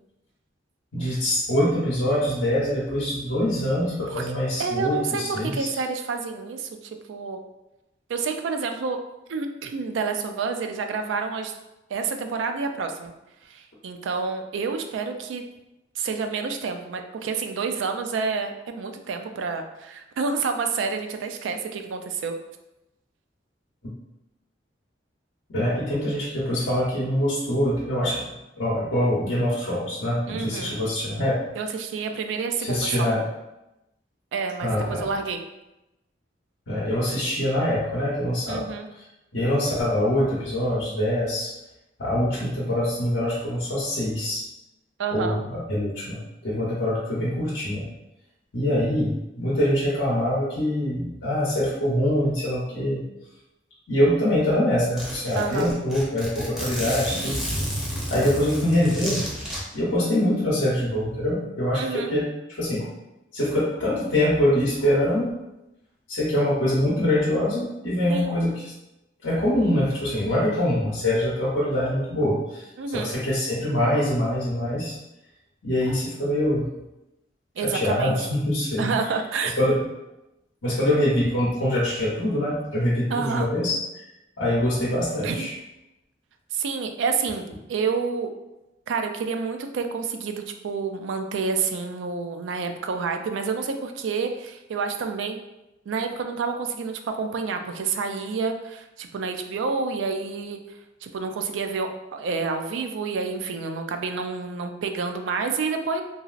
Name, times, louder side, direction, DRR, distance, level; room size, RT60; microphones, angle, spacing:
voice 1, 0.9-5.7 25.5-28.3 28.6-31.4 32.6-33.2 34.6-35.1 36.7-39.0 39.3-41.5 42.0-44.4 45.1-47.9 48.5-53.0 53.9-57.4 58.1-59.2 59.7-62.8 63.3-65.3 66.1-68.5 69.2-72.4 72.9-75.0 75.6-76.7 77.6-78.9 79.4-79.8 80.6-83.7 84.4-85.5, left 1 dB, 75° left, -7 dB, 0.7 m, -24 dB
voice 2, 4.6-7.4 8.1-9.0 9.3-11.5 11.9-13.1 13.5-15.4 16.0-22.4 30.3-30.8 31.6-33.1 34.3-35.4 38.5-38.9 45.0-45.4 55.4-55.7 61.7-62.1 68.1-68.4 72.8-73.1 77.6-78.2 78.8-79.5 83.1-83.5 85.2-85.5 86.5-88.3 88.9-95.4 95.9-100.6 101.0-106.0, right 5 dB, 80° right, 6 dB, 0.3 m, -29 dB
Zipper (clothing), 54.2-54.3 54.5-54.6 55.0-59.6, equal, 5° right, 0.6 m, -31 dB
2.9 x 2.7 x 2.4 m, 0.93 s
head